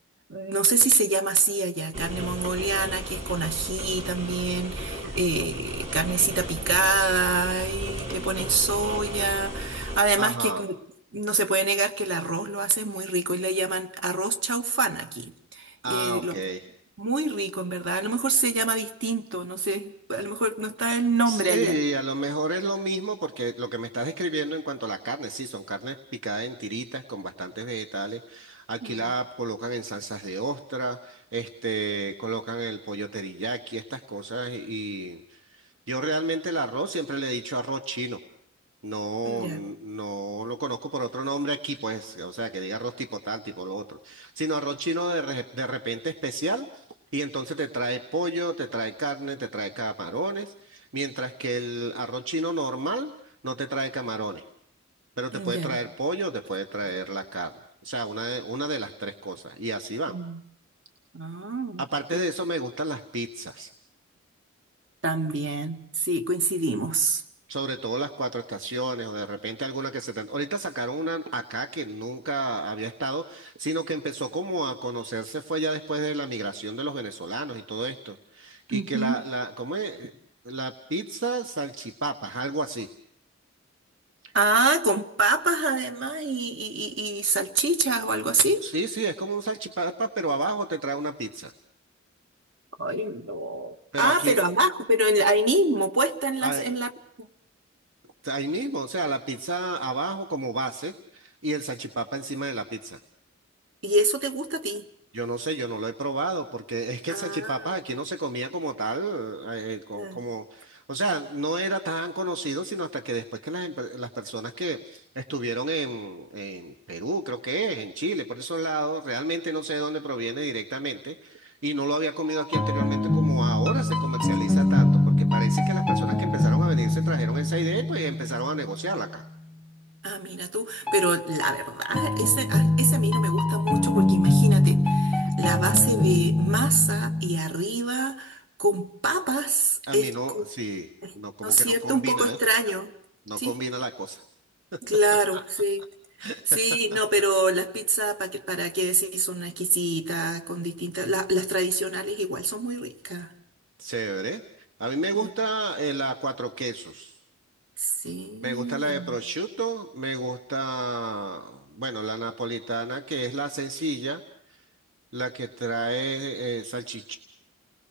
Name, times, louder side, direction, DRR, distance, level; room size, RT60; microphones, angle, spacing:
voice 1, 0.3-10.7 11.1-16.4 17.0-21.8 28.8-29.0 39.3-39.6 55.3-55.8 60.1-60.4 61.1-61.8 65.0-67.2 78.7-79.2 84.3-88.6 92.8-96.9 97.2-97.3 103.8-104.8 107.1-107.7 110.0-110.2 130.0-140.5 141.0-141.1 141.4-142.9 143.4-143.5 144.9-145.8 146.5-153.3 155.1-155.3 157.8-159.2, right 2 dB, 65° right, 8 dB, 2.1 m, -26 dB
sound 1, 1.9-10.0, equal, 35° right, 7.2 m, -35 dB
voice 2, 10.2-10.6 15.8-16.6 21.3-26.0 26.2-38.2 38.8-46.8 47.1-54.4 55.2-57.5 57.8-60.2 61.8-63.7 67.5-80.1 80.4-82.9 84.2-84.3 88.6-91.5 93.9-94.4 96.4-96.7 98.2-103.0 105.1-129.2 135.4-135.5 139.8-140.9 141.1-142.4 143.3-144.2 146.2-146.6 153.8-154.4 154.8-157.2 158.4-164.2 165.1-167.2, right 2 dB, 80° right, 8 dB, 1.4 m, -30 dB
sound 2, 122.3-129.0 130.9-137.4, left 1 dB, 5° right, 0.9 m, -23 dB
30.0 x 20.5 x 6.6 m, 0.68 s
head